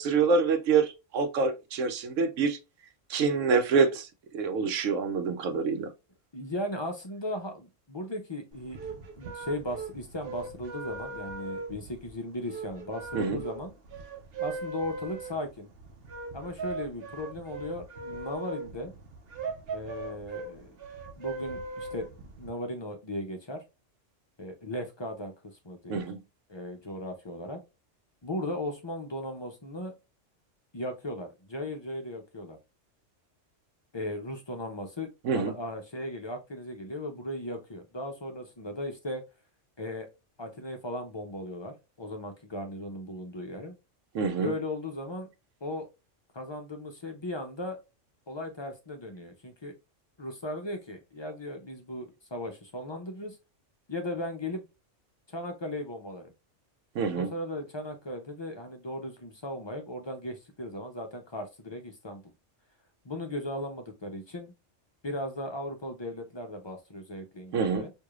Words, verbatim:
sırıyorlar ve diğer halklar içerisinde bir kin, nefret e, oluşuyor anladığım kadarıyla. Yani aslında ha, buradaki şey bas, isyan bastırıldığı zaman, yani bin sekiz yüz yirmi bir isyanı bastırıldığı hı hı. zaman aslında ortalık sakin. Ama şöyle bir problem oluyor. Navarin'de e, bugün işte Navarino diye geçer. E, Lefkada kısmı diye e, coğrafya olarak. Burada Osmanlı donanmasını yakıyorlar. Cayır cayır yakıyorlar. E, Rus donanması hı hı. A, şeye geliyor, Akdeniz'e geliyor ve burayı yakıyor. Daha sonrasında da işte e, Atina'yı falan bombalıyorlar. O zamanki garnizonun bulunduğu yeri. Hı hı. Böyle olduğu zaman o kazandığımız şey bir anda olay tersine dönüyor. Çünkü Ruslar diyor ki ya diyor biz bu savaşı sonlandırırız ya da ben gelip Çanakkale'yi bombalarım. Hı hı. O sırada Çanakkale'de de hani doğru düzgün bir savunma yok. Oradan geçtikleri zaman zaten karşı direkt İstanbul. Bunu göze alamadıkları için biraz da Avrupalı devletler de bastırıyor, özellikle İngiltere.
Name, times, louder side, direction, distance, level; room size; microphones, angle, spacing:
voice 1, 0.0-2.6 3.1-4.1 4.3-5.9 13.1-13.4 25.9-26.2 35.2-35.5 44.1-44.5 57.0-57.3 67.5-67.8, right 5 dB, 85° right, 1.0 m, -26 dB
voice 2, 6.3-13.7 14.4-15.7 16.3-18.9 19.7-20.7 21.2-22.0 22.4-23.6 24.4-25.3 25.6-26.1 26.5-27.6 28.2-29.9 30.7-32.6 33.9-39.2 39.8-40.1 40.4-43.7 44.4-45.3 45.6-45.9 46.3-47.8 48.3-49.7 50.2-53.4 53.9-54.6 55.3-56.3 57.1-62.2 63.0-64.5 65.0-67.9, left 1 dB, 40° left, 0.4 m, -37 dB
sound 1, 8.5-22.5, right 4 dB, 55° right, 0.8 m, -39 dB
4.7 x 2.6 x 2.4 m
omnidirectional pair, 1.3 m